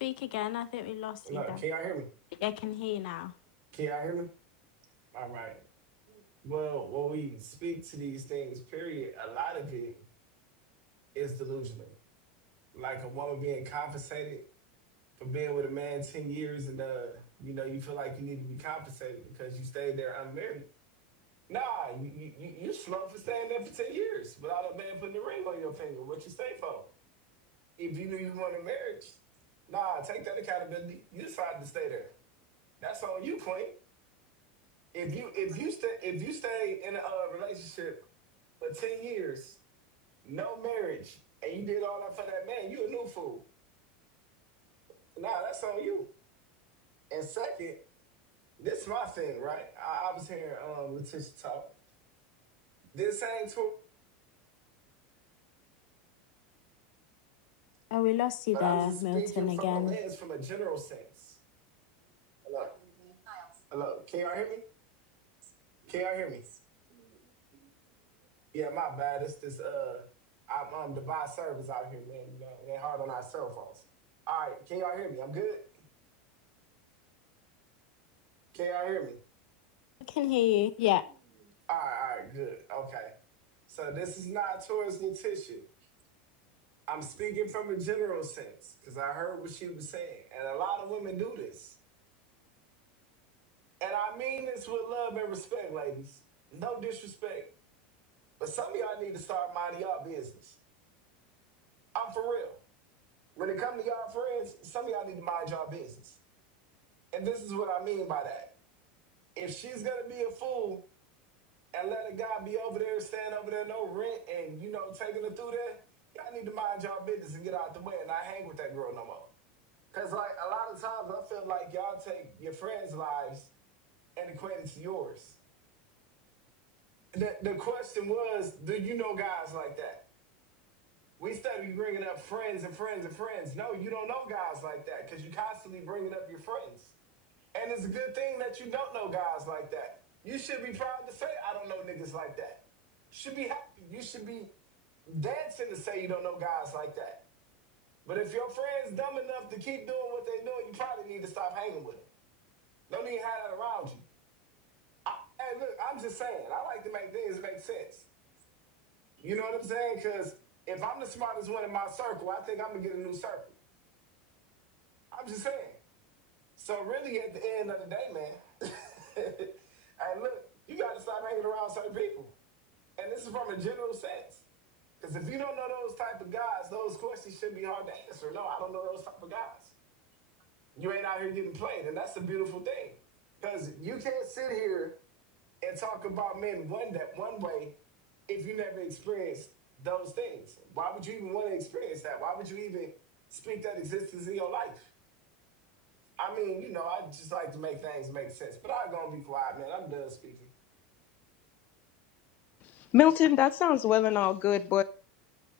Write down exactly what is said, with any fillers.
Speak again. I think we lost you. No, can y'all hear me? Yeah, I can hear you now. Can y'all hear me? All right. Well, when we speak to these things, period, a lot of it is delusional. Like a woman being compensated for being with a man ten years and, uh, you know, you feel like you need to be compensated because you stayed there unmarried. Nah, you, you, you slow for staying there for ten years without a man putting a ring on your finger. What you stay for? If you knew you wanted marriage, nah, take that accountability. You decided to stay there. That's on you, queen. If you if you stay if you stay in a uh, relationship for ten years, no marriage, and you did all that for that man, you a new fool. Nah, that's on you. And second, this is my thing, right? I, I was hearing um, Letitia talk. This ain't too. Oh, we lost you there, Milton, again. From, from a general sense. Hello. Hello. Can y'all hear me? Can y'all hear me? Yeah, my bad. It's this uh, I'm um, device service out here, man. You know, it ain't hard on our cell phones. All right, can y'all hear me? I'm good. Can y'all hear me? I can hear you. Yeah. All right, all right, good. Okay. So this is not towards Letitia. I'm speaking from a general sense because I heard what she was saying, and a lot of women do this. And I mean this with love and respect, ladies. No disrespect. But some of y'all need to start minding y'all business. I'm for real. When it comes to y'all friends, some of y'all need to mind y'all business. And this is what I mean by that. If she's going to be a fool and let a guy be over there, stand over there, no rent, and, you know, taking her through there, y'all need to mind y'all business and get out the way and not hang with that girl no more. Because, like, a lot of times I feel like y'all take your friends' lives and equate it to yours. The, the question was, do you know guys like that? We started bringing up friends and friends and friends. No, you don't know guys like that because you're constantly bringing up your friends. And it's a good thing that you don't know guys like that. You should be proud to say, I don't know niggas like that. You should be happy. You should be dancing to say you don't know guys like that. But if your friend's dumb enough to keep doing what they're doing, you probably need to stop hanging with them. Don't even have that around you. I, hey, look, I'm just saying, I like to make things make sense. You know what I'm saying? Because if I'm the smartest one in my circle, I think I'm going to get a new circle. I'm just saying. So really, at the end of the day, man, hey, look, you got to stop hanging around certain people. And this is from a general sense. Because if you don't know those type of guys, those questions should be hard to answer. No, I don't know those type of guys. You ain't out here getting played, and that's a beautiful thing. Because you can't sit here and talk about men one that one way if you never experienced those things. Why would you even want to experience that? Why would you even speak that existence in your life? I mean, you know, I just like to make things make sense. But I'm going to be quiet, man. I'm done speaking. Milton, that sounds well and all good, but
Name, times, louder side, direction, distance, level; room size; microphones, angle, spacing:
voice 1, 0.0-1.6 2.4-3.3 57.9-60.0 80.0-81.1, left 15 dB, 70° left, 1.0 m, -30 dB
voice 2, 1.2-2.1 3.7-4.3 5.1-5.6 6.1-9.9 11.2-11.9 12.7-14.4 15.2-20.6 21.5-26.8 27.8-29.2 29.7-32.1 32.8-33.7 34.9-37.9 38.6-39.5 40.2-43.4 45.2-46.0 47.1-47.7 48.6-51.6 52.9-53.7 58.5-61.4 62.4-64.6 65.8-66.4 66.9-67.3 67.6-67.7 68.5-70.1 70.5-73.7 74.3-75.6 78.5-79.2 81.7-83.1 83.7-85.6 86.9-91.7 93.8-96.2 96.5-97.4 98.4-100.5 101.9-102.6 103.4-106.1 107.1-108.5 109.4-110.8 111.7-115.8 116.1-119.2 119.9-123.4 124.2-125.3 127.1-130.0 131.2-136.8 137.5-139.9 140.2-142.6 143.1-144.5 145.1-147.1 148.1-152.0 152.9-154.0 155.1-158.0 159.2-160.3 160.7-163.4 165.1-165.8 166.6-169.5 169.7-170.4 170.7-172.3 173.0-174.2 175.0-179.6 180.8-182.9 183.4-184.9 185.6-187.7 188.3-189.5 189.8-192.9 193.3-194.9 196.2-200.5, right 7 dB, 50° right, 3.5 m, -36 dB
voice 3, 202.9-204.8, left 13 dB, 40° left, 0.6 m, -23 dB
12.0 x 6.9 x 5.1 m
supercardioid pair, 140°, 5 cm